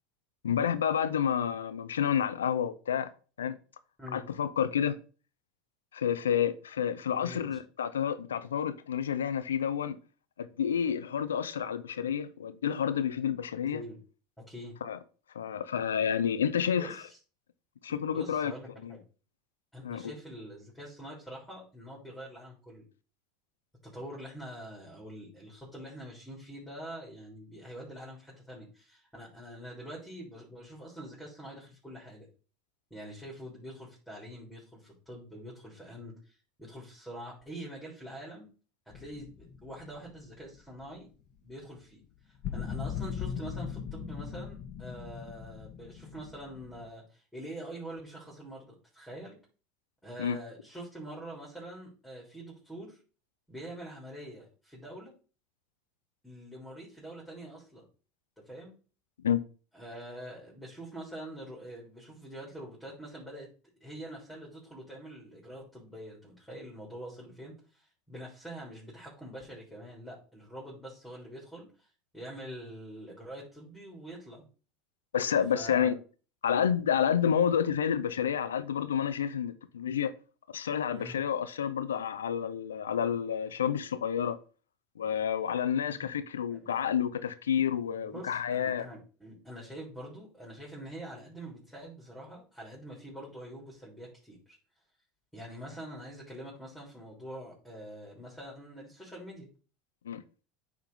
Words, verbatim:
امبارح بقى بعد ما ما مشينا من على القهوة وبتاع فاهم، قعدت اه. افكر كده في في في في العصر بتاع تطور- بتاع تطور التكنولوجيا اللي احنا فيه دون. قد ايه الحوار ده اثر على البشريه، وقد ايه الحوار ده بيفيد البشريه. اكيد اكيد. ف ف ف يعني انت شايف بص انت شايف من وجهه بص هقول رايك لك على يعني. حاجه. انا اقول. شايف الذكاء الصناعي بصراحه ان هو بيغير العالم كله. التطور اللي احنا او ال- الخط اللي احنا ماشيين فيه ده يعني بي- هيودي العالم في حته تانية. انا انا انا دلوقتي بش- بشوف اصلا الذكاء الصناعي داخل في كل حاجه. يعني شايفه بيدخل في التعليم، بيدخل في الطب، بيدخل في امن، بيدخل في الصراع، اي مجال في العالم هتلاقي واحده واحده الذكاء الصناعي بيدخل فيه. انا انا اصلا شفت مثلا في الطب مثلا آه بشوف مثلا آه الاي اي هو اللي بيشخص المرضى، تتخيل؟ مم. آه شفت مرة مثلا آه في دكتور بيعمل عملية في دولة لمريض في دولة تانية أصلا. أنت فاهم؟ مم. آه بشوف مثلا الرو- آه، بشوف فيديوهات لروبوتات مثلا بدأت هي نفسها اللي تدخل وتعمل الإجراءات الطبية. أنت متخيل الموضوع واصل لفين؟ بنفسها، مش بتحكم بشري كمان، لا الروبوت بس هو اللي بيدخل يعمل الإجراء الطبي ويطلع. بس ف بس يعني على قد على قد ما هو دلوقتي فايد البشريه، على قد برضو ما انا شايف ان التكنولوجيا اثرت على مم. البشريه، واثرت برضو على ال- على الشباب الصغيره، و- وعلى الناس كفكر وكعقل وكتفكير و- بص انا وكحياه. انا انا شايف برضو، انا شايف ان هي على قد ما بتساعد بصراحه، على قد ما في برضو عيوب وسلبيات كتير. يعني مثلا انا عايز اكلمك مثلا في موضوع آه مثلا السوشيال ميديا.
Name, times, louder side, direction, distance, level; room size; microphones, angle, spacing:
voice 1, 0.4-3.1 3.4-3.6 4.1-4.9 5.9-10.0 10.4-13.8 14.8-15.0 15.3-17.0 17.8-18.5 18.8-19.0 19.8-20.1 50.2-50.4 59.2-59.4 75.1-76.0 76.4-80.1 80.5-84.4 85.0-88.9 100.0-100.2, left 8 dB, 90° left, 0.6 m, -29 dB
voice 2, 7.2-7.6 13.7-14.0 14.4-14.8 16.6-17.2 17.9-19.0 19.7-22.8 23.8-32.3 32.9-38.5 38.9-41.1 41.4-49.4 50.0-53.0 53.5-55.1 56.2-57.8 58.4-58.8 59.7-63.5 63.8-74.5 75.5-75.9 80.9-81.2 85.9-86.1 86.5-86.7 87.8-94.6 95.3-99.5, right 1 dB, 5° left, 3.7 m, -45 dB
sound 1, 38.9-40.8 42.4-46.9, left 8 dB, 50° left, 1.1 m, -39 dB
9.1 x 3.7 x 5.5 m
hypercardioid pair, 85°, 0 cm